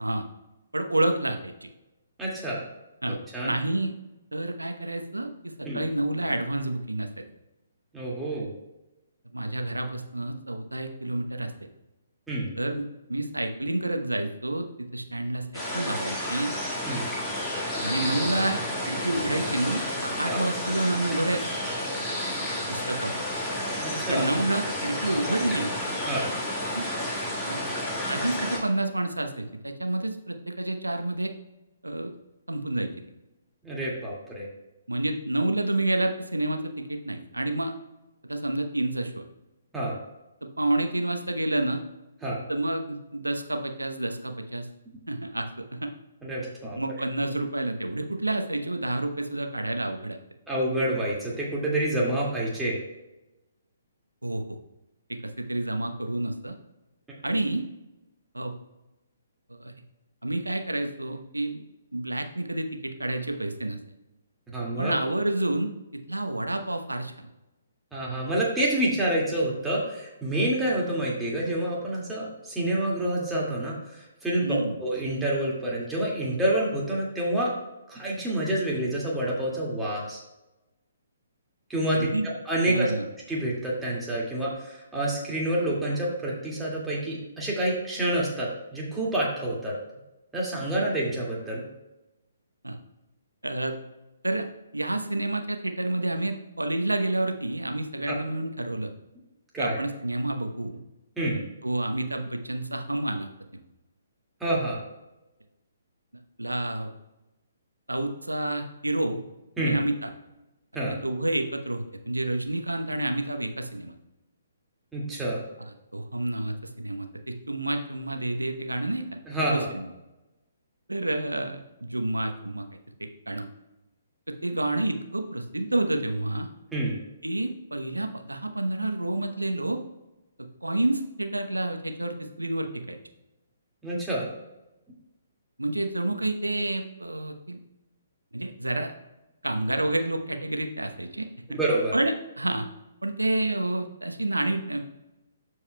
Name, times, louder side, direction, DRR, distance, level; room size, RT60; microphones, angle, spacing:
voice 1, 0.7-1.7 3.0-3.9 4.3-7.2 9.3-11.5 12.6-16.5 17.8-18.6 18.9-21.4 22.7-23.1 24.1-25.7 26.7-26.8 27.5-27.6 28.1-31.3 31.8-32.1 32.5-32.9 34.9-37.7 38.2-39.2 40.4-41.8 42.5-44.7 45.1-45.9 46.8-50.2 54.2-54.6 55.1-56.5 57.2-57.6 58.3-58.5 59.5-59.7 60.2-61.6 61.9-63.8 64.8-65.7 66.1-67.3 74.4-74.7 81.9-82.3 82.6-83.1 92.6-92.8 93.4-93.8 94.2-94.5 94.7-98.9 99.6-100.8 101.6-103.3 106.4-106.9 107.9-109.2 109.6-110.1 110.9-113.9 115.6-119.1 119.5-119.9 120.9-122.7 123.0-123.5 124.3-126.5 127.2-129.8 130.4-133.0 135.6-137.6 138.3-138.9 139.4-141.6 141.9-142.7 143.0-144.9, right 1 dB, 90° right, 5 dB, 0.9 m, -29 dB
voice 2, 2.2-2.6 3.3-3.5 5.6-5.8 7.9-8.5 12.3-12.5 16.9-17.1 20.3-20.4 23.8-24.2 26.1-26.3 33.6-34.5 39.7-40.0 42.2-42.4 46.2-46.8 50.5-52.8 64.5-64.9 67.9-77.5 77.9-80.2 81.7-82.1 82.5-82.9 83.3-89.7 90.3-91.7 98.1-98.2 99.5-99.8 101.2-101.4 104.4-104.8 109.6-109.8 110.7-111.0 114.9-115.4 119.3-119.7 126.7-127.0 133.8-134.3 141.5-141.9, right 1 dB, 10° right, -5 dB, 2.1 m, -28 dB
sound 1, 15.5-28.6, left 1 dB, 10° left, 1.8 m, -31 dB
13.0 x 4.8 x 2.3 m, 0.98 s
figure-of-eight pair, 130°, 0 cm